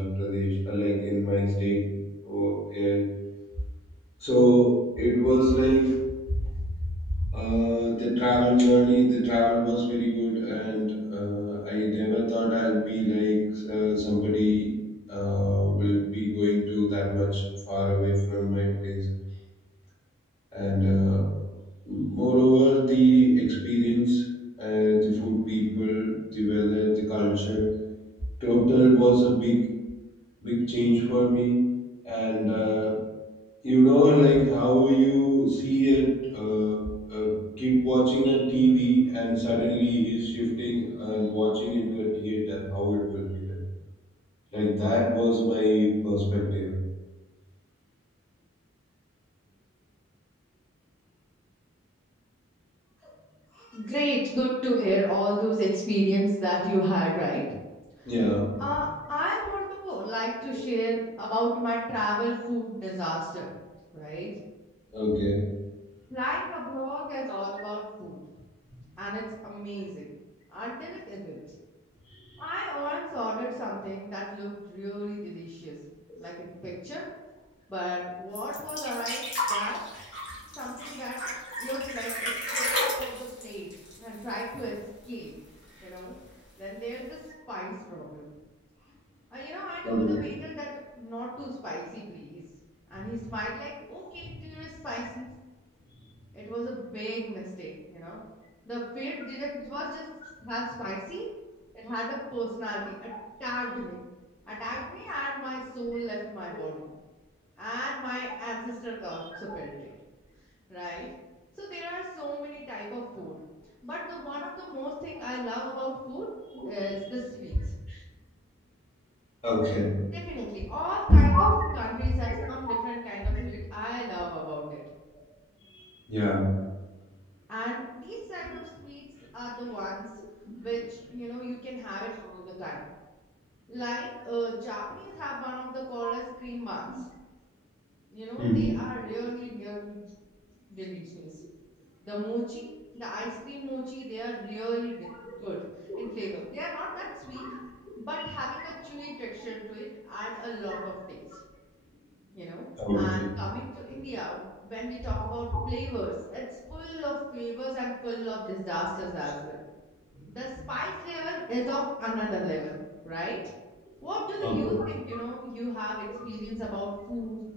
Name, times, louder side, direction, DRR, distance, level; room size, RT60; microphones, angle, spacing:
voice 1, 0.0-1.9 2.2-3.0 4.2-6.4 7.2-14.8 15.1-19.1 20.5-21.3 21.8-24.3 24.6-27.8 28.4-29.8 30.4-31.7 32.0-33.0 33.6-43.6 44.5-46.7 58.0-58.6 64.9-65.4 67.1-67.2 81.5-81.6 89.8-90.2 119.4-120.0 121.3-121.5 122.2-122.3 123.2-123.5 125.7-126.5 138.4-138.7 145.9-146.0 147.3-147.6 150.6-150.8 152.8-153.3 155.2-155.3 155.5-155.6 164.4-164.8, equal, 30° left, -7 dB, 1.0 m, -24 dB
voice 2, 53.5-57.5 58.0-58.1 58.6-63.5 63.9-64.4 66.1-68.2 69.0-70.1 70.5-71.4 72.4-75.8 76.2-77.1 77.7-79.8 80.6-81.2 81.6-83.7 84.0-84.8 85.0-85.3 85.8-86.2 86.6-87.2 87.5-88.3 89.3-90.7 91.0-92.4 92.9-95.3 96.3-98.2 98.7-100.1 100.4-101.3 101.7-103.1 103.4-104.1 104.5-106.9 107.6-109.9 110.7-111.1 111.6-113.4 113.8-116.2 116.6-118.0 120.1-121.5 121.7-124.9 127.5-129.0 129.3-130.1 130.6-132.8 133.7-137.0 138.1-140.0 140.7-141.3 142.0-145.6 146.0-147.4 148.0-151.3 152.3-152.7 152.9-159.6 160.3-162.8 163.0-163.4 164.0-167.4, equal, 5° left, -9 dB, 0.4 m, -34 dB
sound 1, 78.3-84.8 85.0-85.1 85.4-86.2 87.0-87.1, left 1 dB, 70° left, 0.8 m, -33 dB
2.6 x 2.1 x 2.5 m, 1.2 s
head